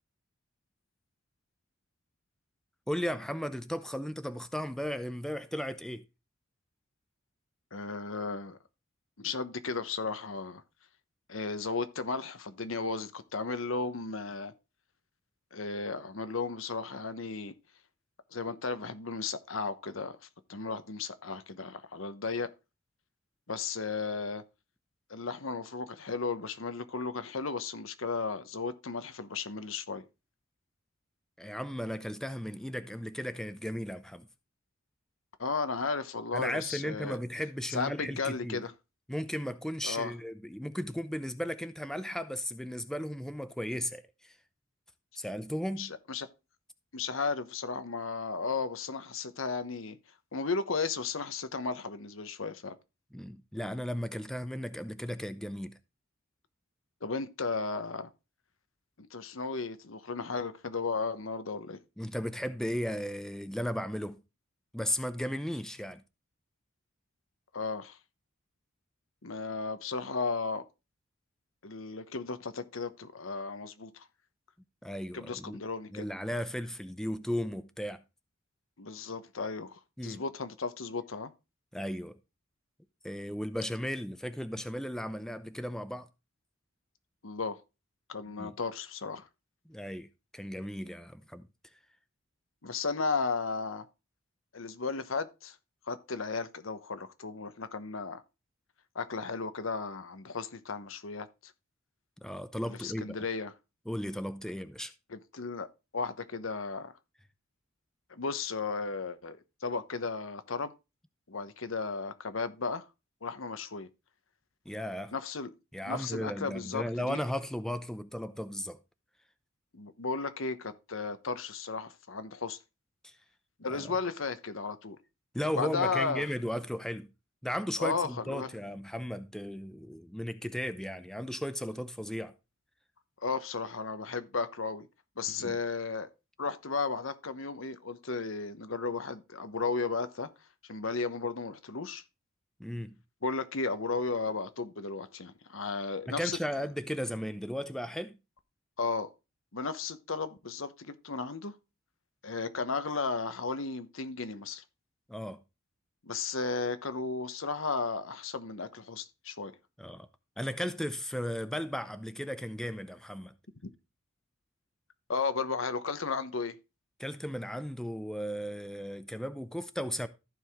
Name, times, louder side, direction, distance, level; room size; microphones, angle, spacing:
voice 1, 2.9-6.0 31.4-34.3 36.3-38.6 39.1-44.3 45.2-45.9 53.1-55.8 62.0-64.2 64.7-66.0 74.8-75.7 75.9-78.0 80.0-80.2 81.7-82.2 83.0-86.1 88.3-88.5 89.7-91.5 102.2-103.2 103.9-104.9 114.7-115.1 115.7-118.8 123.0-123.1 123.7-123.9 125.3-127.1 127.4-132.3 135.4-135.6 142.6-143.0 146.1-148.2 155.1-155.4 159.8-160.1 160.4-163.3 167.0-170.1, equal, 5° left, 0.6 m, -36 dB
voice 2, 7.7-8.6 9.2-10.6 11.3-14.5 15.5-17.5 18.3-22.5 23.5-24.4 25.1-30.0 35.4-37.2 37.7-38.7 39.8-40.1 45.8-46.3 46.9-50.0 50.3-52.8 57.0-58.1 59.0-61.8 67.5-68.0 69.2-70.6 71.6-74.0 75.1-76.1 78.8-81.3 87.2-87.6 88.1-89.2 92.6-93.9 94.5-95.6 95.9-98.2 98.9-101.3 102.7-103.5 105.1-105.7 105.9-106.9 108.1-110.7 111.3-112.8 113.2-113.9 115.1-115.5 115.8-117.2 119.7-122.6 123.6-125.0 125.6-126.3 127.8-128.5 133.2-134.9 135.2-136.1 136.4-140.3 140.7-142.0 143.2-146.4 148.8-149.1 149.5-151.5 152.2-154.6 156.0-159.5 163.6-163.7 165.1-166.5, left 4 dB, 70° left, 1.0 m, -34 dB
14.5 x 4.9 x 3.5 m
head